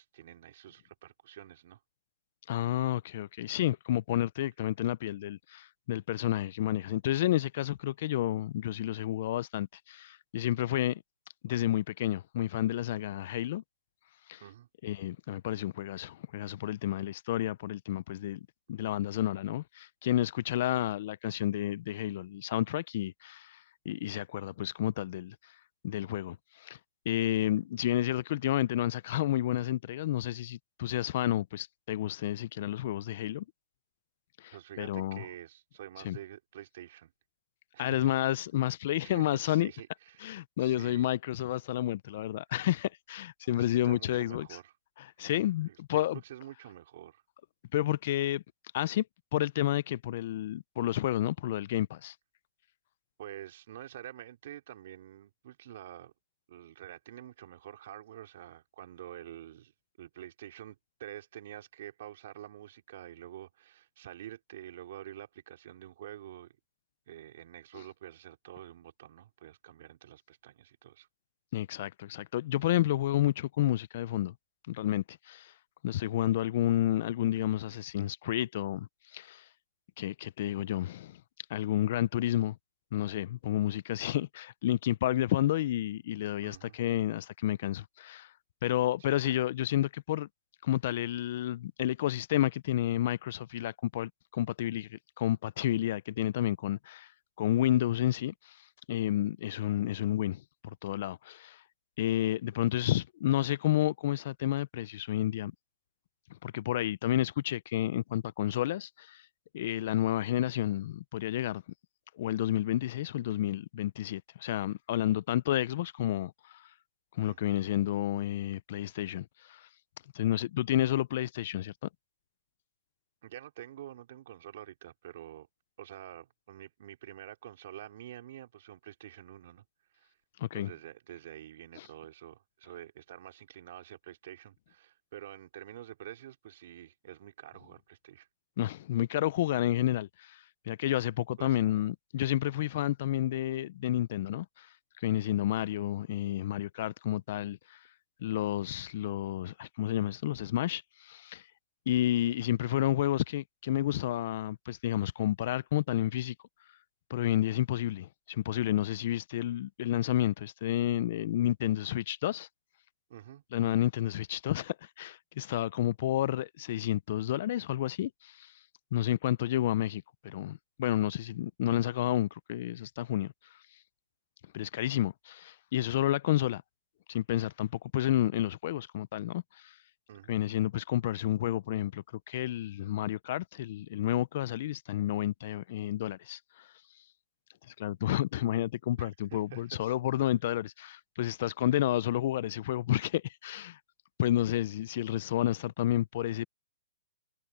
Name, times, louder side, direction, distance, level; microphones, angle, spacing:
voice 1, 0.0-1.8 14.4-14.7 34.5-37.1 37.7-38.1 39.0-40.3 40.6-41.1 43.4-44.7 45.7-47.2 53.2-56.1 56.5-59.7 60.0-66.5 67.1-71.1 86.4-86.8 89.0-89.3 117.2-117.5 123.2-125.5 125.8-129.6 129.9-130.1 130.5-138.3 141.4-141.6 163.1-163.4 180.1-180.3 189.0-189.9, right 12 dB, 55° right, 4.2 m, -47 dB
voice 2, 2.5-11.0 11.4-13.6 14.3-14.4 14.8-25.5 25.8-26.8 27.1-33.4 34.4-35.3 36.0-36.2 37.8-39.7 40.2-44.5 45.0-46.2 47.7-48.4 48.7-49.1 49.3-52.1 71.5-74.3 74.7-75.5 75.8-79.4 80.0-81.2 81.5-82.6 82.9-88.3 88.6-90.3 90.6-97.1 97.4-98.6 98.9-101.6 102.0-105.5 106.4-109.2 109.5-111.6 112.2-116.7 117.1-119.7 120.1-121.7 130.4-130.7 131.8-131.9 138.6-147.8 148.2-151.4 151.9-156.4 157.1-162.5 163.5-168.5 168.9-173.3 174.5-176.6 177.1-179.8 180.3-186.7 187.7-193.8 194.2-196.5, left 13 dB, 50° left, 0.5 m, -30 dB
hypercardioid pair, 155°, 0 cm